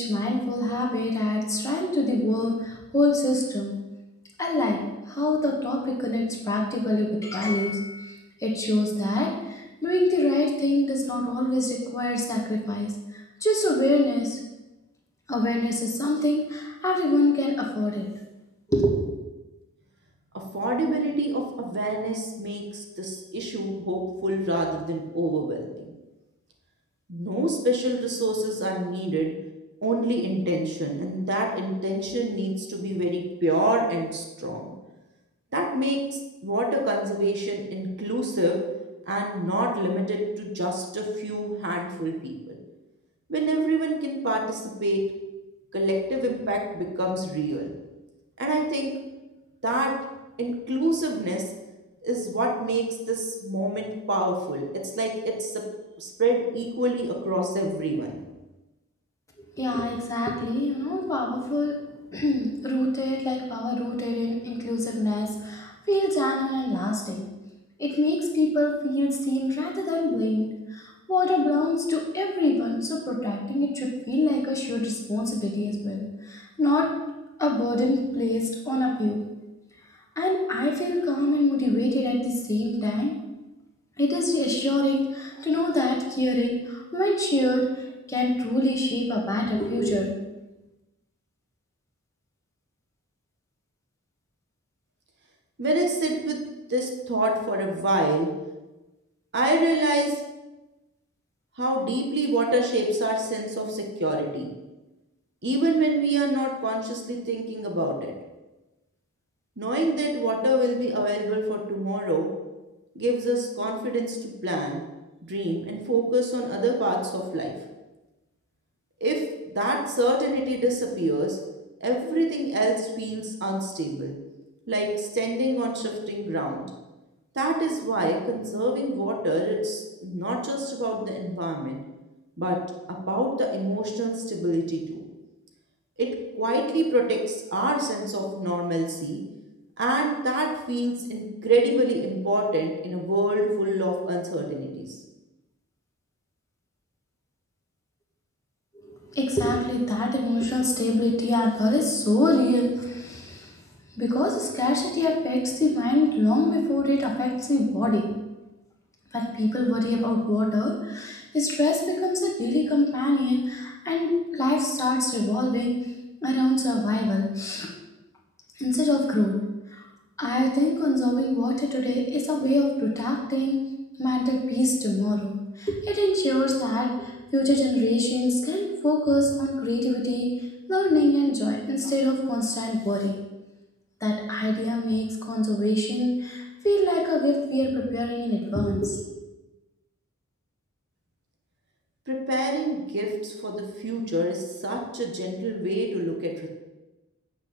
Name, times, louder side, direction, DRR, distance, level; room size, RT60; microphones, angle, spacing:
voice 1, 0.0-3.7 4.4-4.8 5.1-14.4 15.3-18.1 18.7-19.0 59.6-61.8 62.1-67.3 67.8-76.9 77.4-79.2 80.2-83.1 84.0-90.3 148.8-153.6 153.9-158.1 159.1-165.9 166.2-167.7 168.6-169.3 169.7-169.9 170.2-173.6 174.0-183.2 184.0-189.1, left 1 dB, 15° left, -2 dB, 1.7 m, -25 dB
voice 2, 20.5-25.9 27.1-29.3 29.8-34.7 35.5-36.0 36.4-38.6 39.1-42.6 43.3-45.0 45.7-47.7 48.4-48.9 49.6-49.9 50.4-51.4 52.0-54.7 54.9-55.6 56.0-58.2 95.6-96.4 96.7-98.3 99.3-100.2 101.6-104.5 105.4-108.1 109.6-112.3 112.9-114.8 115.2-117.5 119.0-119.2 119.5-121.4 121.8-124.2 124.7-126.6 127.3-131.8 132.4-132.6 133.1-135.0 136.0-139.2 139.8-144.9 192.1-196.5, right 1 dB, 50° right, 2 dB, 1.6 m, -26 dB
8.4 x 6.6 x 7.1 m, 1.0 s
head